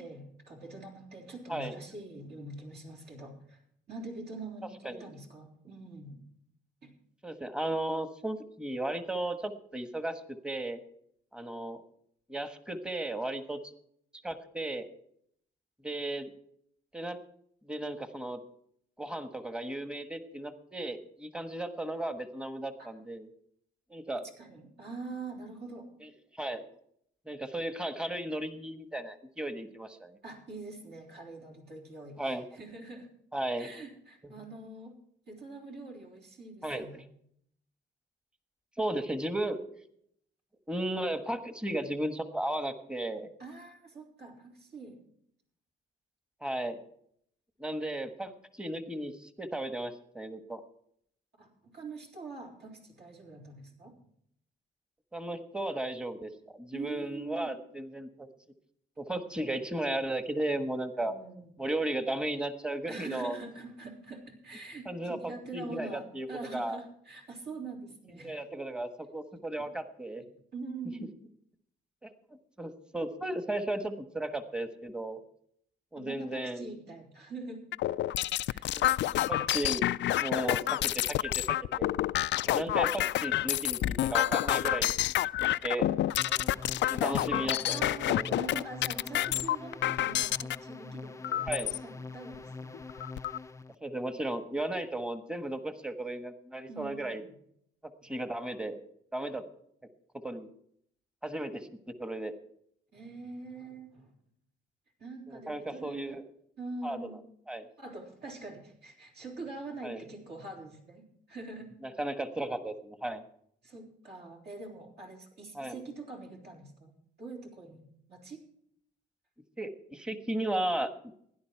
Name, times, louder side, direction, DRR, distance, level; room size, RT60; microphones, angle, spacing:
voice 1, 0.0-3.6 3.9-6.2 6.8-6.9 22.8-22.9 24.4-25.9 30.2-33.1 33.6-35.0 35.3-37.0 43.4-45.0 51.4-53.9 56.7-57.6 61.0-61.5 62.9-68.3 70.5-71.1 76.0-77.6 78.5-78.7 87.0-92.8 96.7-97.3 102.9-104.1 105.0-106.2 106.6-107.2 107.8-111.7 113.6-116.9 117.2-118.4, right 3 dB, 55° right, 0 dB, 3.9 m, -44 dB
voice 2, 7.2-10.8 11.3-11.8 12.3-13.6 14.2-14.9 15.8-16.3 16.9-17.2 17.6-18.4 19.0-23.3 23.9-24.2 26.3-26.6 27.3-30.2 32.2-32.5 33.3-33.7 36.6-37.0 38.8-39.6 40.7-43.3 46.4-46.8 47.6-50.6 55.1-58.3 59.0-61.1 61.6-63.4 64.9-66.8 68.2-70.2 72.0-72.1 72.6-75.2 75.9-76.6 78.7-78.8 79.3-81.9 82.5-84.9 85.6-85.9 86.9-88.4 91.5-91.7 93.8-97.2 98.0-98.8 99.1-99.4 100.2-100.5 101.2-101.7 102.0-102.3 105.3-106.2 106.8-107.0 107.5-107.7 109.8-110.0 111.8-113.2 115.5-115.8 119.6-120.9, right 1 dB, 5° right, 9 dB, 1.3 m, -35 dB
sound 1, 77.7-90.6 91.2-91.8 92.3-92.4 92.7-93.4, left 13 dB, 65° left, 0.4 m, -29 dB
sound 2, 86.2-93.7, left 3 dB, 15° left, 0.5 m, -44 dB
16.5 x 10.5 x 4.6 m, 0.68 s
cardioid pair, 90°, 20 cm